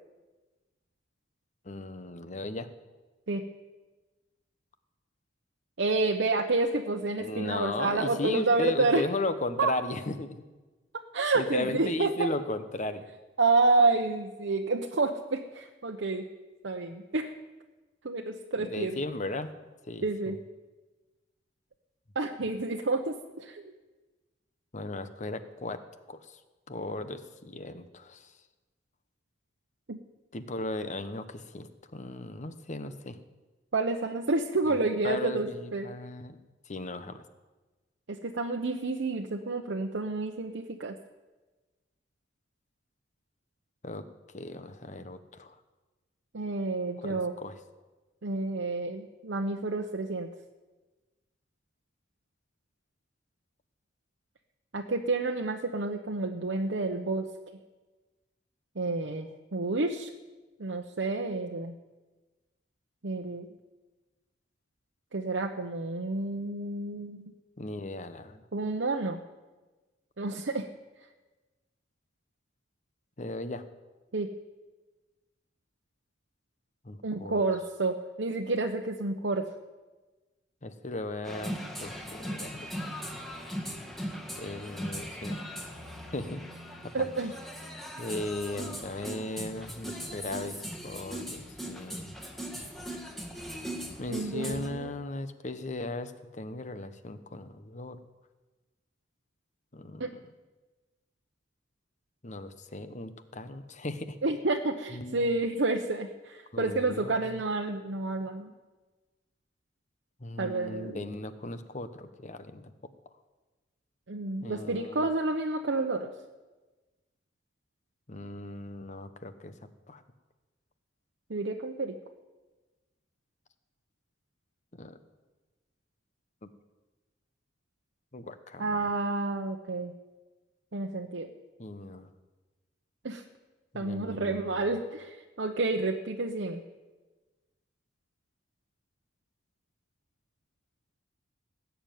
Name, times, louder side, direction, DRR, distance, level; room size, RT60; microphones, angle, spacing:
voice 1, 1.6-2.7 7.2-10.4 11.3-13.1 18.7-19.5 19.9-20.4 24.7-25.8 26.1-26.4 26.7-28.3 30.3-33.2 34.6-36.4 36.7-37.2 43.8-44.0 44.3-45.6 47.0-47.6 67.6-68.4 73.2-73.6 76.8-77.4 80.6-82.7 84.4-85.4 86.1-86.4 86.8-87.1 88.0-90.6 90.8-92.2 94.0-98.0 99.7-100.2 102.2-104.2 104.9-105.3 106.5-107.4 110.2-112.7 114.4-115.1 118.1-119.5 119.9-120.0 124.8-125.0 126.4-126.5 128.1-128.9 131.6-132.1 133.7-134.7, left 2 dB, 40° left, 10 dB, 1.0 m, -37 dB
voice 2, 5.8-9.0 9.6-9.7 10.9-12.3 13.4-16.3 16.6-17.3 18.0-19.0 20.0-20.4 22.1-23.7 29.9-30.0 33.7-35.5 35.7-35.9 38.1-40.9 46.3-47.3 48.2-50.3 54.7-57.3 58.8-60.1 60.6-61.7 63.0-63.5 65.1-67.3 68.5-69.2 70.2-70.7 74.1-74.3 77.0-79.5 86.9-87.3 94.1-94.9 100.0-100.1 104.2-108.5 110.4-111.0 114.1-116.1 121.3-121.9 128.6-129.9 130.7-131.3 133.0-133.2 133.7-136.6, right 3 dB, 75° right, 3 dB, 0.9 m, -29 dB
sound 1, 81.2-94.7, equal, ahead, 1.9 m, -39 dB
18.5 x 7.1 x 9.2 m, 1.2 s
head